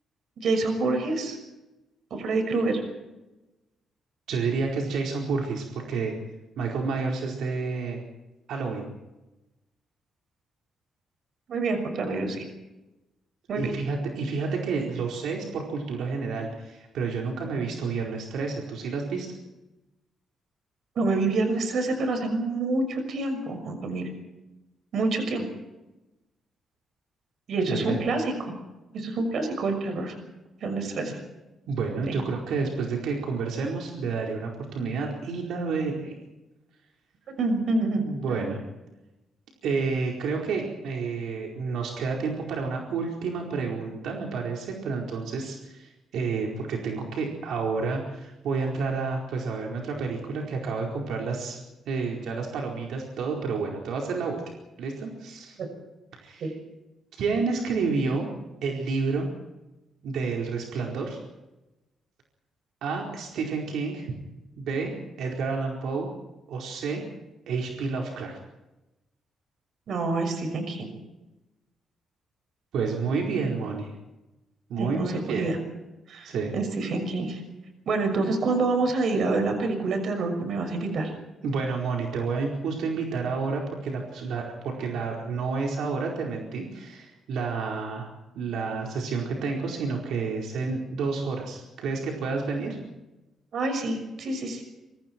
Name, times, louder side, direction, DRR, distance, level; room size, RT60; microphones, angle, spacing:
voice 1, 0.4-1.4 2.1-2.8 11.5-12.4 13.5-13.7 21.0-24.1 24.9-25.5 27.5-28.5 28.9-30.1 30.6-31.2 32.1-32.2 37.4-38.5 55.6-55.7 56.4-56.5 69.9-70.9 74.8-75.6 76.1-77.4 77.9-81.1 93.5-94.6, right 3 dB, 55° right, 6 dB, 6.2 m, -27 dB
voice 2, 4.3-6.1 6.6-8.0 8.5-8.9 13.5-19.3 27.7-28.0 31.7-36.1 38.0-38.6 39.6-51.6 51.9-54.4 54.8-55.6 56.1-56.5 57.2-58.3 58.6-59.3 60.0-61.2 62.8-64.1 64.6-64.9 65.2-66.1 66.5-67.0 67.5-68.4 72.7-73.9 74.7-75.5 76.2-76.5 81.4-88.1 88.3-92.8, right 4 dB, 75° right, -1 dB, 4.6 m, -30 dB
26.5 x 24.5 x 4.6 m, 1.0 s
cardioid pair, 170°, 0 cm